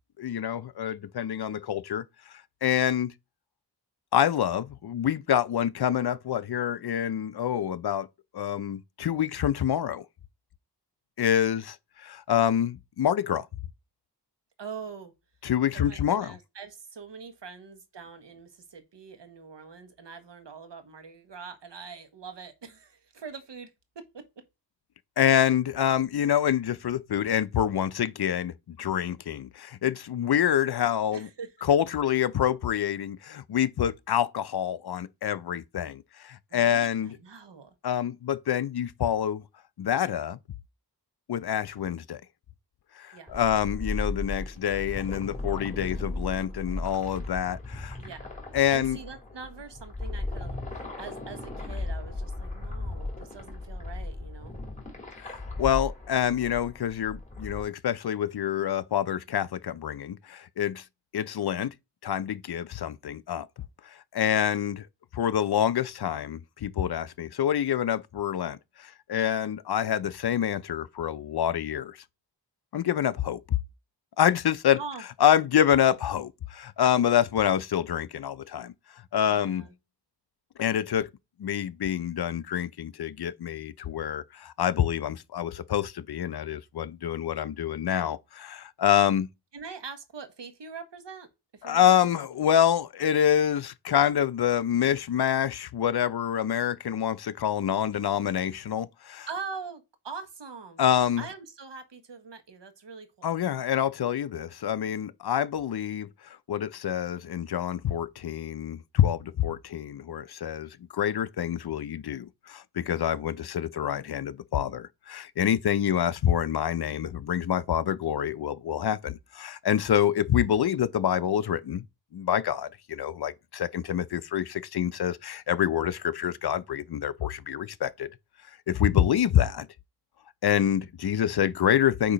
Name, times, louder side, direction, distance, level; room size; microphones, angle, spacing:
voice 1, 0.2-2.0 2.6-3.1 4.1-8.1 8.3-10.1 11.2-13.5 15.4-16.3 25.2-31.3 31.6-37.2 37.8-39.4 39.8-40.4 41.3-42.2 43.0-48.0 48.5-49.0 55.2-60.8 61.1-61.7 62.0-63.5 64.1-64.9 65.1-72.0 72.7-73.4 74.2-74.8 75.2-78.7 79.1-79.7 80.6-81.1 81.4-89.3 91.6-99.3 100.8-101.2 103.2-121.8 122.1-128.1 128.7-129.7 130.4-132.1, left 10 dB, 65° left, 0.5 m, -26 dB
voice 2, 14.6-15.1 15.7-23.7 24.1-24.2 31.1-31.5 36.5-37.7 43.1-43.3 48.0-48.3 48.7-54.6 74.8-75.0 79.2-79.7 89.5-91.3 91.5-92.1 99.3-100.8 101.2-103.4, right 5 dB, 85° right, 1.3 m, -43 dB
sound 1, 43.3-57.6, left 2 dB, 20° left, 2.9 m, -36 dB
8.3 x 2.8 x 5.1 m
wide cardioid pair, 85°, 41 cm